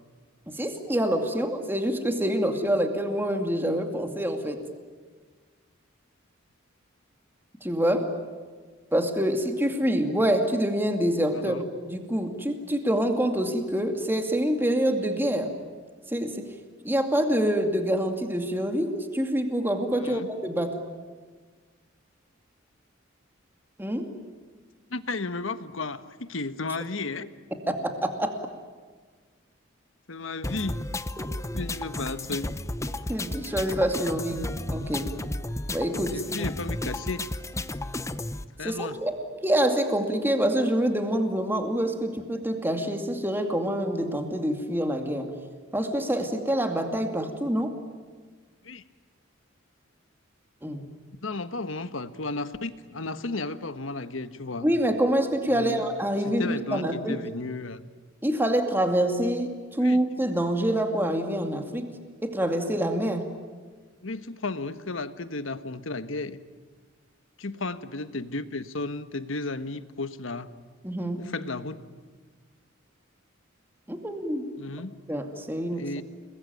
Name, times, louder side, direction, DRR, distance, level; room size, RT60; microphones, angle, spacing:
voice 1, 0.5-4.6 7.6-8.1 8.9-15.5 16.1-16.5 16.8-20.8 23.8-24.1 27.7-28.4 31.2-31.3 33.1-35.1 35.7-36.5 38.6-39.2 39.4-45.3 45.7-47.8 50.6-50.9 54.6-57.2 58.2-61.9 62.2-63.2 70.8-71.3 73.9-74.4 74.8-76.0, right 1 dB, 10° right, 5 dB, 2.4 m, -26 dB
voice 2, 11.3-11.7 19.9-20.3 24.9-27.3 30.1-30.8 31.5-32.5 36.1-37.2 38.6-39.0 48.6-48.8 51.2-54.7 55.5-55.8 56.2-57.8 59.8-60.0 64.0-66.4 67.4-70.5 71.2-71.8 74.6-75.0 75.8-76.0, left 3 dB, 75° left, 11 dB, 1.4 m, -34 dB
sound 1, 30.4-38.4, left 1 dB, 15° left, 0.8 m, -33 dB
30.0 x 21.0 x 9.3 m, 1.5 s
head